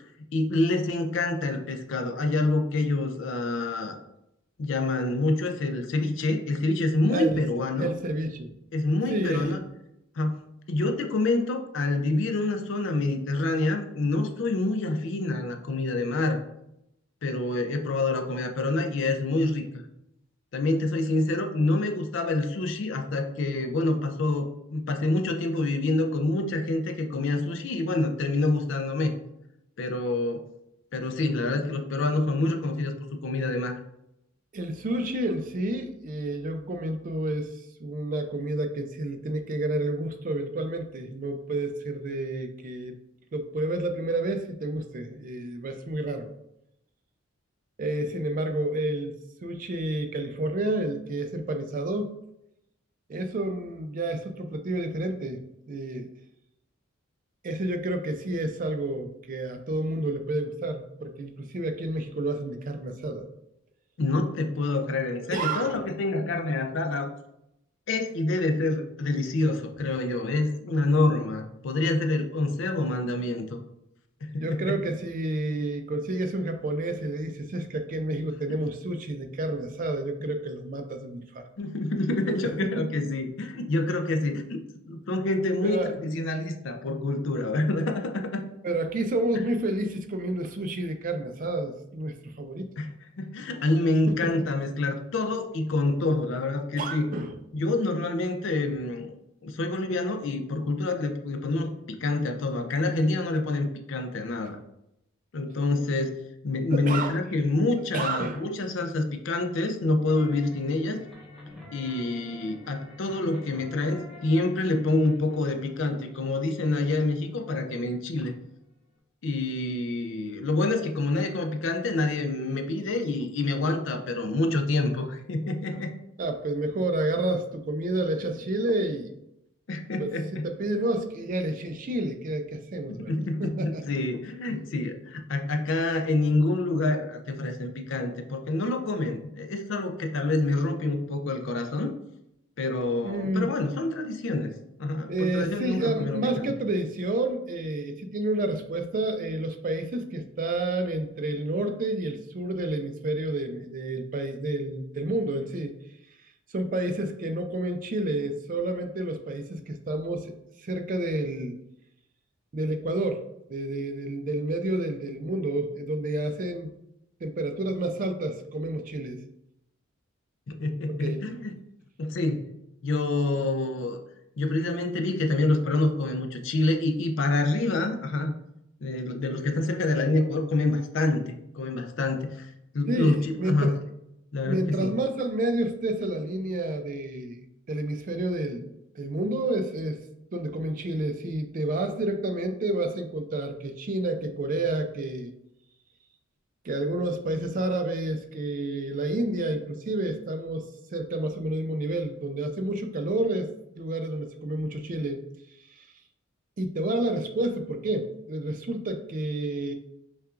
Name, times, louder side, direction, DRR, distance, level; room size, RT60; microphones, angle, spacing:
voice 1, 0.3-4.0 4.6-7.9 8.7-9.6 10.2-16.4 17.2-19.8 20.5-29.2 29.8-30.5 30.9-33.8 64.0-67.1 67.9-73.6 74.2-74.8 81.6-84.6 84.9-88.5 89.3-89.4 92.8-97.1 97.5-104.6 105.3-106.2 106.4-111.0 111.7-118.3 119.2-125.9 129.7-130.5 132.9-142.0 142.6-144.5 144.8-146.5 170.5-171.5 172.0-172.5 172.8-174.0 174.4-178.3 178.8-183.7 184.3-184.9, left 2 dB, 60° left, 6 dB, 0.4 m, -27 dB
voice 2, 7.1-7.4 7.8-8.5 9.1-9.6 34.5-37.5 37.8-42.9 43.3-46.3 47.8-52.1 53.1-56.1 57.4-63.3 65.3-65.8 74.4-81.5 82.6-82.9 85.6-85.9 88.6-92.7 94.1-94.3 96.8-97.3 106.7-107.2 107.9-108.4 126.2-129.1 130.0-133.1 133.4-133.8 143.0-143.5 145.1-155.7 156.5-160.3 160.6-161.6 162.5-163.2 163.5-166.7 167.2-169.2 170.9-171.2 182.9-183.8 184.5-187.4 187.7-188.7 189.0-190.0 190.3-195.3 196.6-205.2 205.8-205.9 206.6-209.7, right 1 dB, 40° right, 7 dB, 0.4 m, -30 dB
sound 1, 110.0-119.0, left 2 dB, ahead, 0.7 m, -49 dB
5.5 x 2.4 x 2.4 m, 0.81 s
head